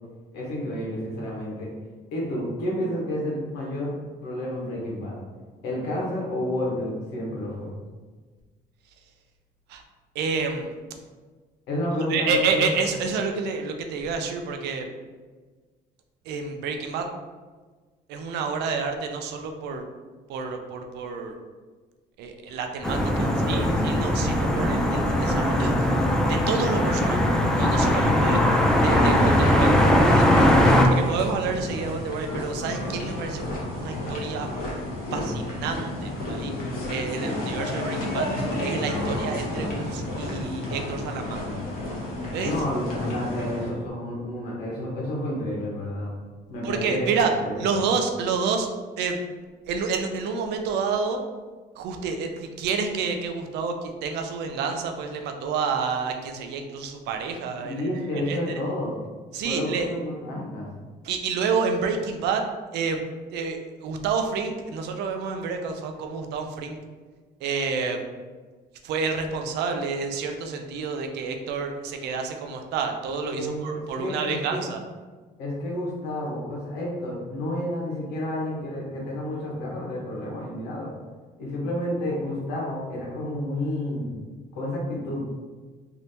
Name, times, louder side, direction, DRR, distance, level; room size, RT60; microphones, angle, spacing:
voice 1, 0.3-1.7 2.1-4.0 4.2-5.2 5.6-7.7 11.7-12.8 23.2-24.1 28.2-28.5 35.0-35.3 37.2-37.6 39.0-39.2 42.4-46.1 46.5-47.8 57.6-58.9 59.4-60.7 73.3-74.6 75.4-80.9 81.4-84.1 84.5-85.2, left 1 dB, 90° left, -4 dB, 1.2 m, -30 dB
voice 2, 10.1-10.7 12.1-14.9 16.3-17.1 18.1-19.8 20.3-21.4 22.2-25.7 26.3-28.4 28.8-29.7 30.1-30.3 30.7-34.5 35.1-36.5 36.9-38.3 38.6-41.6 42.3-42.5 46.6-47.3 47.6-48.7 49.0-49.2 49.7-51.2 51.8-58.4 59.3-59.9 61.0-62.4 62.7-63.0 63.3-66.8 67.4-68.0 68.8-74.8, right 5 dB, 80° right, 5 dB, 0.5 m, -29 dB
sound 1, 22.8-30.9, left 1 dB, 5° left, 0.4 m, -20 dB
sound 2, 28.5-43.7, left 1 dB, 60° left, 1.2 m, -32 dB
3.4 x 2.8 x 2.8 m, 1.4 s
cardioid pair, 110°, 17 cm